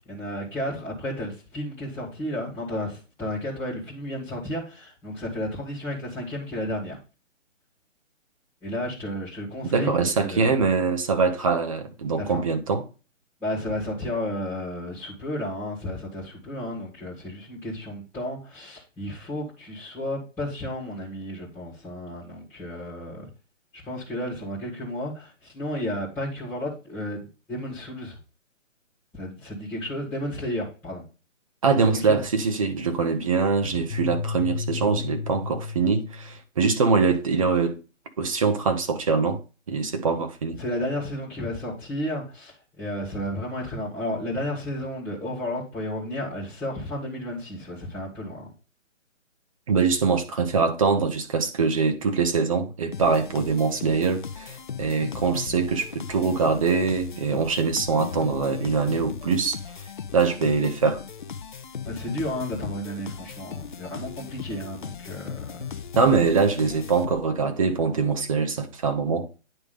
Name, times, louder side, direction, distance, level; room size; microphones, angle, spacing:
voice 1, 0.1-7.0 8.6-10.7 12.2-12.4 13.4-23.3 23.7-28.2 29.1-31.0 31.9-32.2 40.6-48.5 61.8-65.8, left 1 dB, 5° left, 1.9 m, -32 dB
voice 2, 9.7-12.8 31.6-37.8 38.2-39.4 39.7-40.6 49.7-59.6 60.1-61.0 65.9-69.3, right 5 dB, 25° right, 0.8 m, -23 dB
sound 1, 33.9-36.4, left 5 dB, 80° left, 1.0 m, -32 dB
sound 2, 52.9-67.5, left 6 dB, 40° left, 0.5 m, -37 dB
9.7 x 3.3 x 5.2 m
hypercardioid pair, 160°, 38 cm